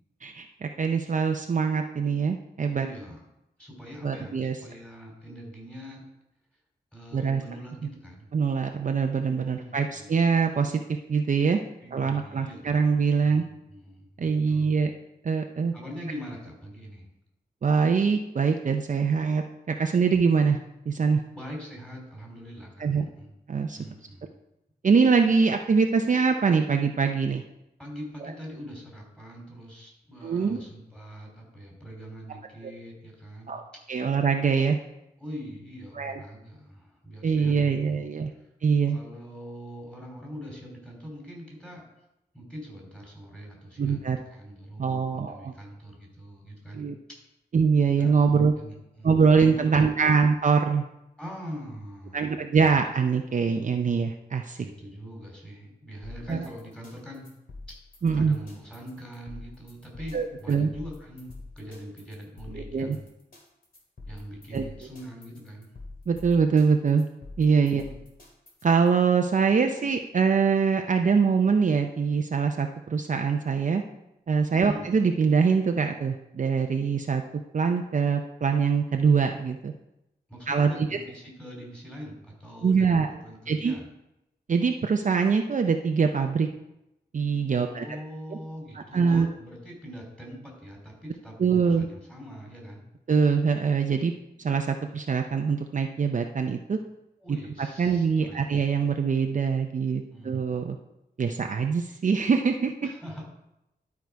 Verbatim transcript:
Kakak ini selalu semangat ini ya, hebat. Iya, supaya apa Luar ya, biasa. supaya energinya, eee, Berasa menular iya, gitu kan. menular, bener bener bener, Mhm. vibes-nya positif gitu ya, kalau Iya anak-anak iya sekarang dong, bilang. mhm, betul. Iya, heeh. Kabarnya gimana Kak, pagi ini? Baik baik dan sehat. Kakak sendiri gimana di sana? Baik, sehat, alhamdulillah Kak, Sehat? mhm, Oh, syukur mhm. syukur. Ini lagi aktivitasnya apa nih pagi-pagi nih? Pagi-pagi tadi udah sarapan, terus, eee, Mmm. sempat apa ya, peregangan Apa tuh? dikit ya kan. Oke, olahraga ya. Woi, iya Keren. olahraga, biar sehat Iya kan. iya iya, iya. Kalau orang-orang udah siap di kantor mungkin kita mungkin sebentar sore atau siang Sebentar. gitu kan, baru menemui Oh. kantor gitu, gitu kan. I iya ya, Nggak ngobrol mungkin mhm, ngobrolin ngobrol tentang dulu. kantor. Tentang Ah. kerjaan nih kayaknya nih ya, asik. Itu juga sih, biasanya kan As kalau di kantor kan ada Mhm. membosankan gitu, tapi Betul banyak betul. juga kan kejadian-kejadian unik yang Iya. yang bikin Iya. senang gitu kan. Betul betul betul, iya iya. Mhm. Kalau saya sih, eee, ada momen ya di salah satu perusahaan saya, eee, saya waktu Mhm. itu dipindahin tuh Kak tuh, dari satu plant ke plant yang kedua gitu. Maksudnya Kalau dari dia sih divisi ke divisi lain atau dari Enggak, program jadi kerja? jadi perusahaannya itu ada tiga pabrik di Jawa Barat itu Oh gitu, heeh. oh berarti pindah tempat ya, tapi tetap di Betul. perusahaan yang sama, ya kan? Betul, heeh, jadi salah satu persyaratan untuk naik jabatan itu ditempatkan Wis, di keren. area yang berbeda gitu. Mhm. Biasa aja sih.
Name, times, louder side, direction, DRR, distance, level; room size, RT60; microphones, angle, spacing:
voice 1, 0.2-2.9 4.0-4.6 7.1-7.4 8.3-10.8 11.1-11.6 11.9-13.4 14.2-14.9 15.2-15.7 17.6-20.6 20.9-21.2 22.8-23.1 23.5-23.8 24.8-27.4 28.2-28.3 30.2-30.6 33.5-33.6 33.9-34.8 36.0-36.1 37.2-38.3 38.6-39.0 43.8-44.2 44.8-45.5 46.7-47.0 47.5-48.5 49.0-50.8 52.1-54.7 56.3-56.4 58.0-58.4 60.1-60.7 62.5-63.0 64.5-64.6 66.1-67.1 67.4-67.8 68.6-73.8 74.3-77.2 77.5-79.7 80.5-80.9 82.6-83.1 83.5-83.7 84.5-86.5 87.1-87.9 88.7-89.3 91.4-91.9 93.1-94.1 94.4-96.8 97.3-97.4 97.8-100.8 101.2-102.9, right 5 dB, 50° right, 4 dB, 0.5 m, -23 dB
voice 2, 2.7-3.2 3.6-6.1 6.9-8.3 9.4-10.1 11.8-14.9 15.7-17.1 21.3-23.3 23.7-24.3 27.8-33.6 35.2-38.1 38.9-41.9 42.3-46.9 48.0-48.2 48.6-49.9 51.2-52.3 54.6-57.3 58.1-63.1 64.1-65.7 67.7-68.0 74.5-74.9 80.3-83.8 87.5-92.9 97.2-98.5 100.1-100.5 101.3-101.4 102.8-103.2, equal, 5° left, -2 dB, 2.8 m, -43 dB
sound 1, 56.0-68.9, left 2 dB, 60° left, 2.2 m, -45 dB
11.5 x 4.7 x 4.6 m, 0.89 s
wide cardioid pair, 140°, 17 cm